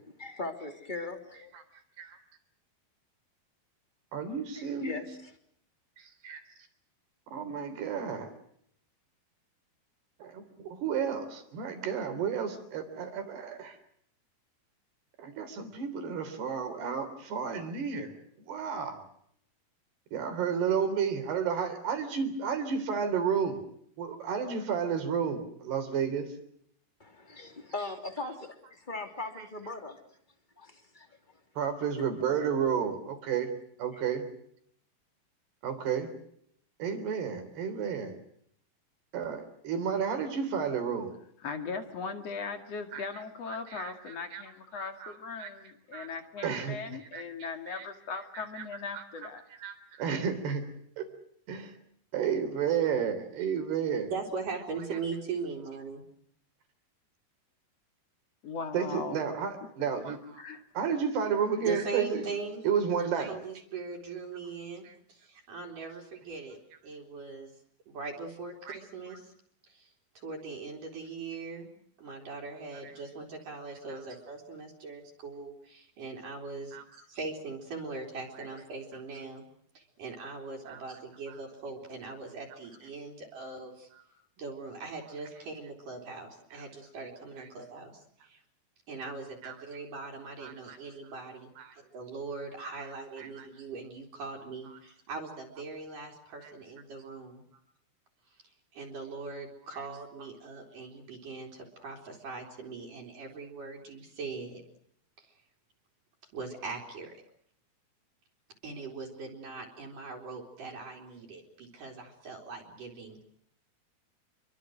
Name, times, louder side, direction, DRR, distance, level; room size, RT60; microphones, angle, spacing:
voice 1, 0.2-1.5 4.6-5.0 27.0-30.0 30.6-31.1, left 2 dB, 15° left, 5 dB, 2.6 m, -39 dB
voice 2, 4.1-5.2 6.0-6.4 7.3-8.3 10.2-13.8 15.2-19.1 20.1-23.6 24.0-26.3 27.7-28.4 29.3-29.5 31.6-33.5 33.8-34.2 35.6-36.1 36.8-38.1 39.1-41.1 42.9-44.4 44.7-45.5 45.9-46.1 46.4-47.9 48.2-48.7 48.9-49.3 49.6-50.7 51.0-51.1 51.5-51.7 52.1-54.2 54.5-55.0 55.5-55.6 58.7-60.4 60.8-62.3 62.6-63.6 64.8-65.0 68.7-68.8 72.7-72.9 73.9-74.1 76.7-76.8 78.3-78.5 78.9-79.0 80.7-80.8 81.3-81.4 83.9-84.0 85.3-85.4 86.5-86.7 87.4-87.5 89.4-89.6 90.4-90.8 91.6-91.8 92.8-93.5 94.6-94.8 96.4-96.5 99.7-99.9 100.2-100.3, right 7 dB, 85° right, 8 dB, 5.7 m, -32 dB
voice 3, 41.4-49.4 58.4-59.3 60.4-60.6, left 5 dB, 45° left, 7 dB, 3.0 m, -39 dB
voice 4, 54.1-56.0 61.6-62.6 63.1-66.6 66.8-67.5 67.9-69.3 69.7-71.7 72.0-79.4 79.7-88.4 88.9-91.5 91.7-97.4 98.4-104.6 105.2-105.3 106.3-107.2 108.6-113.3, right 4 dB, 55° right, 0 dB, 4.9 m, -41 dB
27.5 x 24.0 x 6.4 m, 0.68 s
omnidirectional pair, 4.6 m